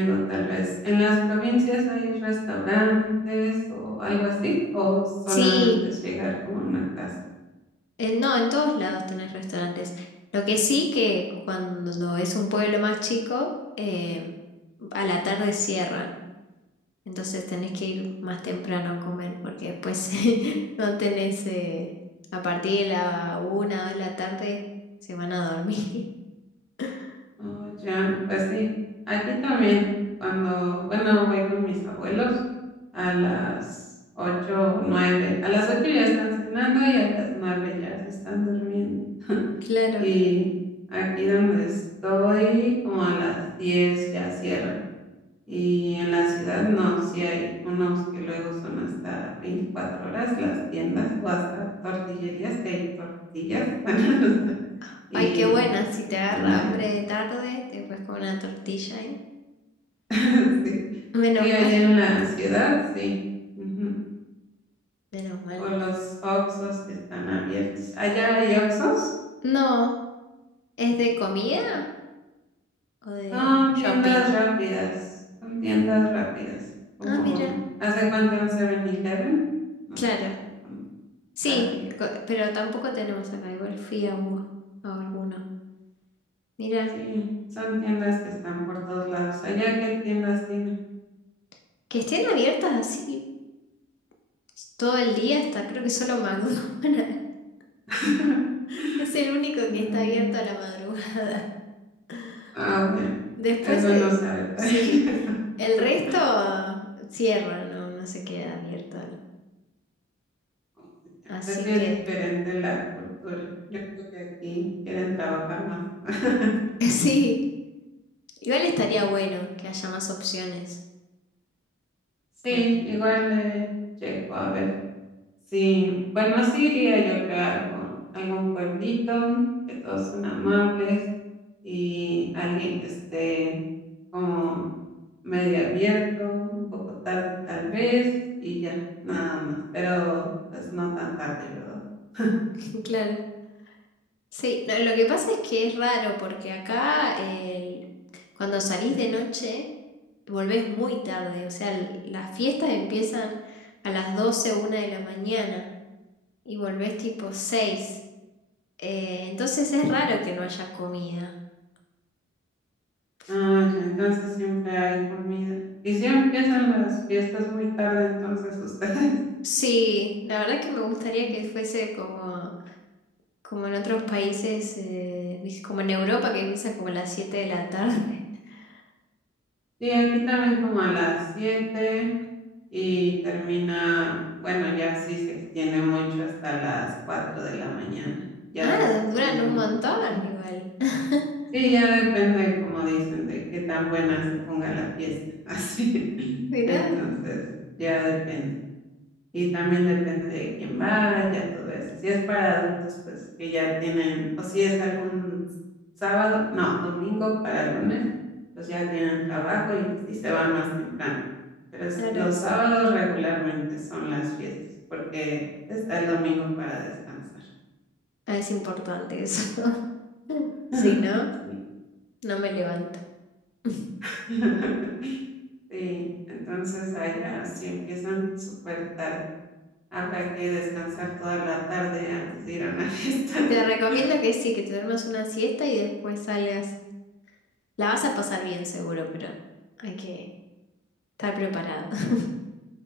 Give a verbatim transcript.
Pero tal vez, ¿en las provincias hay restaurantes o algo así? ¿O solamente Sí, es llegar como a una casa? eh, no, en todos lados tenés restaurantes. Lo que sí que cuando es un pueblo más chico, em, a la tarde cierran. Entonces tenés que ir más temprano a comer porque después no tenés, eh, a partir de la una o de la tarde se van a dormir. Oh, ya, pues sí. Aquí también, cuando, bueno, voy con mis abuelos a las ocho o nueve. A las ocho ya están cenando y a las nueve ya se están durmiendo. Claro. Y aquí donde estoy, como a las diez ya cierran. Y en la ciudad no, sí hay unos que luego son hasta veinticuatro horas las tiendas o hasta tortillerías que hay tortillas. Bueno, no sé. Ay, qué Y buena, si te agarra también, hambre de tarde, te puedes comer una tortilla ahí. sí. Menos Sí, allá mal, en la ciudad, sí. Ujú. menos mal. O los Oxxos que están abiertos. ¿Allá hay Oxxos? No, ¿es de comida o de Son tiendas shopping? rápidas. Son tiendas rápidas. Ah, mira, Como, ¿hace cuánto un seven eleven? No sé, claro. como para Sí, ir. co- pero tampoco tenemos acá, igual fui a, u- a alguno. Mira, Sí, son tiendas que están por todos lados. ¿Allá qué tiendas tienen? que estén abiertas así todo el día hasta creo que solo McDonald's. Es el único que está abierto a la madrugada. Ah, bueno. Es Después, bueno eh, saber sí, también eso. el resto cierra, no, no se queda abierto. Es Así que es que diferente la cultura. Yo creo que aquí quieren trabajar más. sí, igual estaría bueno que haya más opciones, Sí, porque igual le checo a ver. Sí, bueno, sí iría yo creo a algo, algún pueblito, que todos son amables y alguien que esté como medio abierto, un poco tarde tal vez, y ya, nada más. Pero pues no tan tarde, ¿verdad? claro. Sí, lo, lo que pasa es que es raro porque acá el- cuando salís de noche volvés muy tarde, o sea, l- las fiestas empiezan a las doce una de la mañana y volvés tipo seis. Eh, entonces es raro que no haya comida. Ah, ya, entonces siempre hay comida. Y si empiezan las fiestas muy tarde, entonces ustedes. Sí, la verdad que me gustaría que fuese como, como en otros países, eh, ¿viste? Como en Europa que empieza como a las siete de la tarde. Sí, aquí también como a las siete y termina, bueno, ya sí se extiende mucho hasta las cuatro de la mañana. Ya se Ah, duran extiende un un poco montón más. igual. Sí, ya depende, como dicen, de qué tan buena se ponga la fiesta. Así. Mirá. Entonces, ya depende. Y también depende de quién vaya, todo eso. Si es para adultos, pues que ya tienen, o si es algún sábado, no, domingo para lunes, pues ya tienen trabajo y sí se van más temprano. Pero es- Claro. los sábados regularmente son las fiestas, porque está el domingo para descansar. Ah, es importante eso. Si no, Sí. no me levanto. Sí, entonces allá sí empiezan súper tarde. Habrá que descansar toda la tarde antes de ir a una fiesta. Te recomiendo que sí, que te duermas una siesta y después salgas. La vas a pasar bien seguro, pero hay que estar preparado.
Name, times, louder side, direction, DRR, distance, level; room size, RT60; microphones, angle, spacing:
voice 1, 0.0-7.1 27.4-28.7 29.1-29.9 30.2-32.3 32.9-33.6 34.2-38.9 39.2-39.4 40.0-40.4 40.9-41.8 42.0-44.8 45.5-53.1 53.3-54.5 55.1-55.8 56.3-56.8 60.1-60.8 61.4-63.1 63.6-63.9 65.6-67.7 67.9-69.1 71.5-71.6 73.3-74.9 75.4-76.6 77.0-79.4 79.9-80.0 80.7-80.8 81.5-81.8 86.9-87.2 87.5-90.7 97.9-98.4 98.8-99.1 99.7-100.4 102.5-103.2 103.6-105.1 106.1-106.2 110.8-110.9 111.5-113.8 114.1-116.5 122.4-123.7 124.0-124.7 125.5-129.4 129.7-131.0 131.6-133.6 134.1-134.6 135.2-136.7 137.0-138.1 138.4-138.8 139.0-141.8 142.1-142.3 163.3-169.1 171.1-171.3 179.8-182.1 182.7-185.2 185.5-188.2 188.5-188.7 189.2-189.6 191.5-195.1 195.4-195.9 196.2-197.4 197.8-198.5 199.3-205.4 206.0-208.0 208.6-211.2 211.7-214.5 214.9-217.2 220.7-220.9 221.4-221.5 224.0-224.7 225.0-225.2 225.7-228.3 228.6-229.2 229.9-233.4 233.9-234.0, equal, ahead, -8 dB, 1.1 m, -25 dB
voice 2, 5.3-5.8 8.0-10.1 10.3-13.5 13.8-14.3 14.8-16.1 17.1-21.9 22.3-24.6 25.1-26.1 26.8-27.1 39.7-40.1 54.8-59.2 61.1-61.8 65.1-65.7 69.4-69.9 70.8-71.8 73.0-73.5 73.8-74.3 77.0-77.6 80.0-80.4 81.4-81.7 82.0-84.4 84.8-85.4 86.6-86.9 91.9-93.2 94.8-97.1 98.7-101.5 102.1-102.5 103.4-104.1 104.7-105.0 105.6-109.2 111.3-112.0 116.8-117.4 118.4-120.8 122.5-122.6 142.8-143.2 144.3-147.9 148.1-149.7 150.3-155.6 156.5-158.0 158.8-161.3 163.2-163.3 169.4-172.5 173.4-178.2 178.5-178.7 188.6-191.2 196.5-197.0 212.0-212.3 218.3-219.8 220.3-220.5 220.8-221.3 222.2-222.9 223.6-223.9 233.5-236.7 237.8-239.3 239.8-240.3 241.2-242.3, left 2 dB, 60° left, 3 dB, 0.4 m, -26 dB
5.0 x 2.5 x 3.1 m, 1.0 s
head